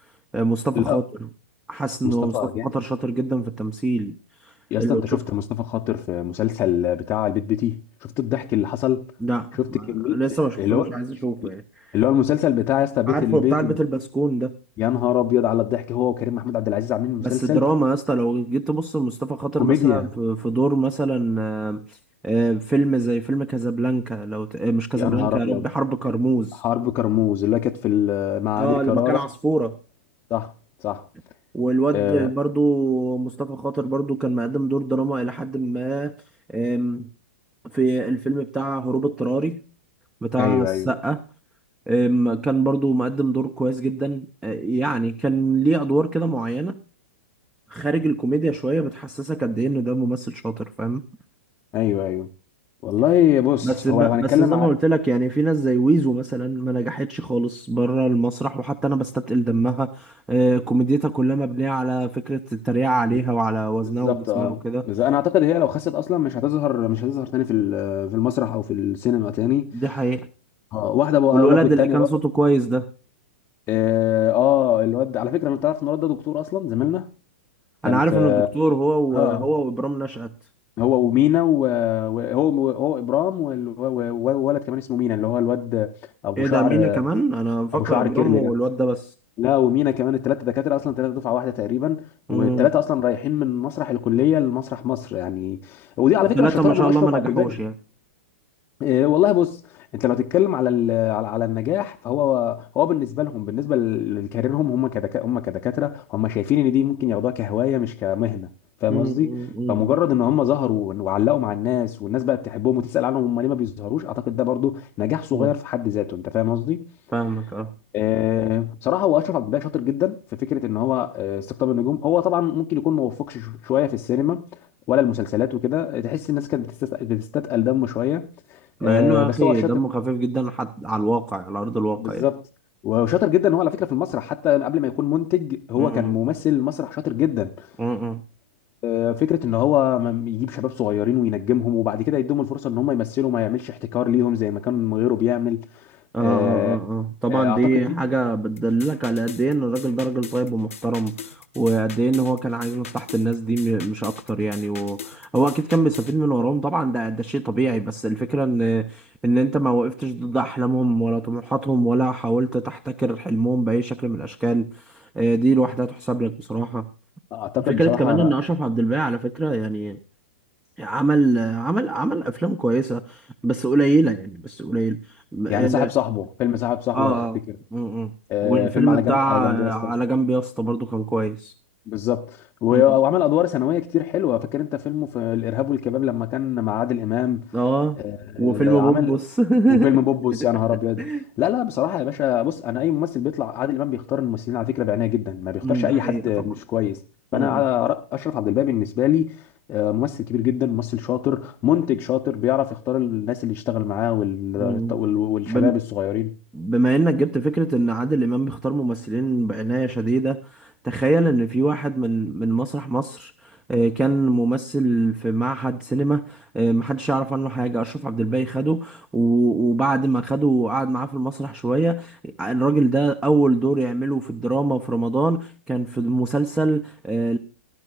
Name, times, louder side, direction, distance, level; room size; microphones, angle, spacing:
voice 1, 0.3-1.3 1.7-4.1 4.4-5.2 9.2-11.6 13.1-14.5 17.2-22.0 22.2-26.6 28.6-29.8 31.5-36.1 36.5-37.1 37.7-39.6 40.2-41.2 41.9-46.8 47.7-51.0 53.6-64.8 69.7-70.3 71.3-72.9 77.8-80.3 86.4-89.1 92.3-92.7 96.3-97.7 108.9-109.9 115.3-115.5 117.1-117.7 128.8-132.2 135.8-136.1 137.8-138.2 146.1-166.9 167.7-170.0 170.8-175.9 176.9-177.4 177.7-178.1 178.4-181.5 182.7-182.8 187.5-188.0 188.4-189.9 191.0-191.2 195.6-196.5 197.3-197.6 204.6-205.0 205.5-205.8 206.5-227.4, right 2 dB, 10° right, 0.6 m, -23 dB
voice 2, 2.0-2.7 4.7-9.0 9.5-10.2 10.6-10.9 11.4-11.5 11.9-13.8 14.8-17.6 19.6-20.1 25.0-25.7 26.6-29.2 30.3-30.5 30.8-31.0 31.9-32.3 40.4-40.9 51.7-52.3 52.8-54.7 63.1-63.2 64.0-64.6 64.8-69.7 70.7-72.1 73.7-77.1 77.8-78.5 79.1-79.5 80.8-85.9 86.2-87.0 87.7-88.5 89.4-92.0 92.3-97.6 98.8-108.5 108.8-109.4 109.7-116.9 117.9-124.5 124.9-129.9 132.0-132.4 132.8-137.7 138.8-146.8 147.3-148.0 167.3-168.3 175.5-177.2 177.5-177.6 178.3-179.9 181.9-187.4 188.0-189.1 189.7-191.1 191.4-197.0 197.3-206.3, left 12 dB, 30° left, 0.7 m, -22 dB
sound 1, 148.6-156.2, left 7 dB, 75° left, 0.9 m, -40 dB
19.0 x 11.0 x 2.4 m
figure-of-eight pair, 110°, 7 cm